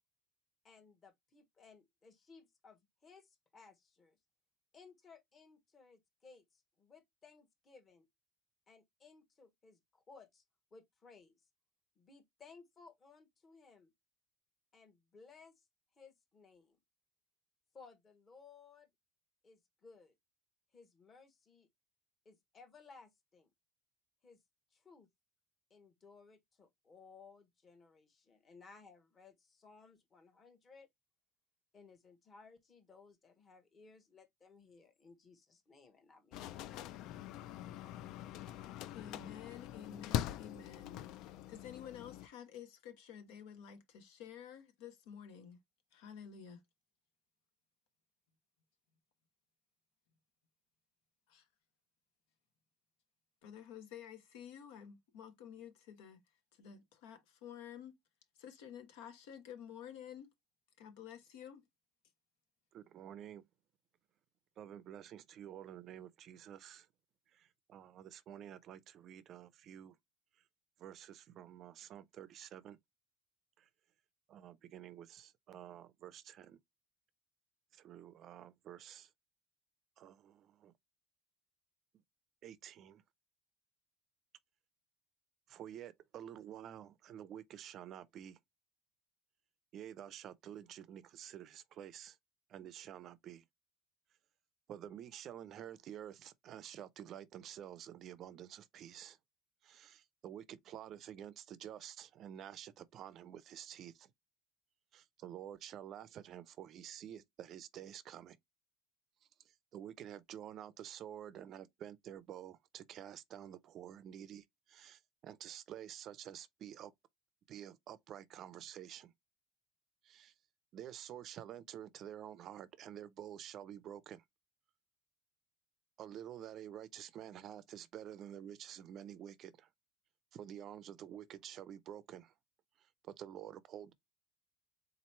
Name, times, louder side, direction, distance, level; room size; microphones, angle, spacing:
voice 1, 0.6-4.2 4.7-8.1 8.7-10.4 10.7-11.4 12.0-13.9 14.7-15.5 16.0-16.8 17.7-18.9 19.4-20.1 20.7-21.7 22.2-23.5 24.2-24.4 24.7-25.1 25.7-30.9 31.7-36.8, left 4 dB, 25° left, 1.1 m, -60 dB
sound 1, 36.3-42.3, left 12 dB, 55° left, 0.3 m, -43 dB
voice 2, 38.9-45.6 45.9-46.6 51.3-51.5 53.4-58.0 58.4-60.3 60.8-61.7, left 8 dB, 85° left, 1.2 m, -51 dB
voice 3, 62.7-63.5 64.6-66.9 67.3-70.0 70.8-72.8 73.6-73.7 74.3-76.6 77.7-79.1 80.0-80.7 82.4-83.0 85.5-88.4 89.7-92.2 92.5-93.4 94.7-99.2 99.6-104.1 104.9-108.4 109.4-116.9 117.5-119.1 120.0-120.3 120.7-124.2 126.0-129.7 130.3-132.3 132.8-133.9, right 10 dB, 40° right, 0.5 m, -50 dB
3.9 x 3.0 x 4.3 m
cardioid pair, 150°, 0 cm